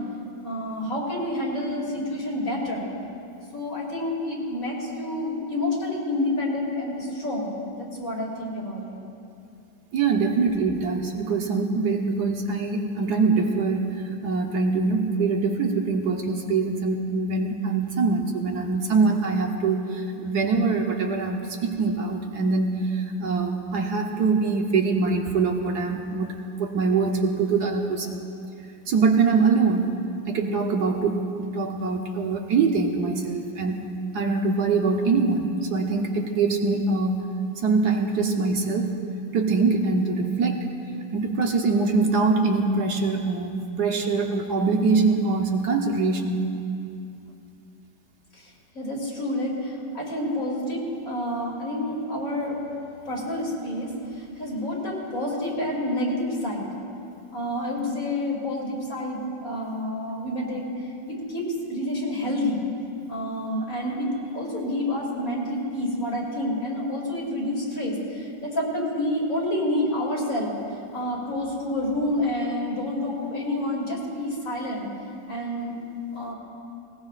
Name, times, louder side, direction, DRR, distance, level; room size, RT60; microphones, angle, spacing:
voice 1, 0.4-2.8 3.5-9.0 10.1-10.3 48.3-52.6 53.0-56.6 57.3-62.6 63.1-74.9 75.3-75.7 76.1-76.3, left 1 dB, 50° left, -3 dB, 3.2 m, -29 dB
voice 2, 9.9-28.2 28.9-30.0 30.3-33.8 34.1-37.3 37.6-38.9 39.3-40.6 41.1-43.5 43.8-46.4, right 4 dB, 65° right, 2 dB, 1.4 m, -23 dB
20.0 x 19.0 x 2.4 m, 2.6 s
omnidirectional pair, 2.0 m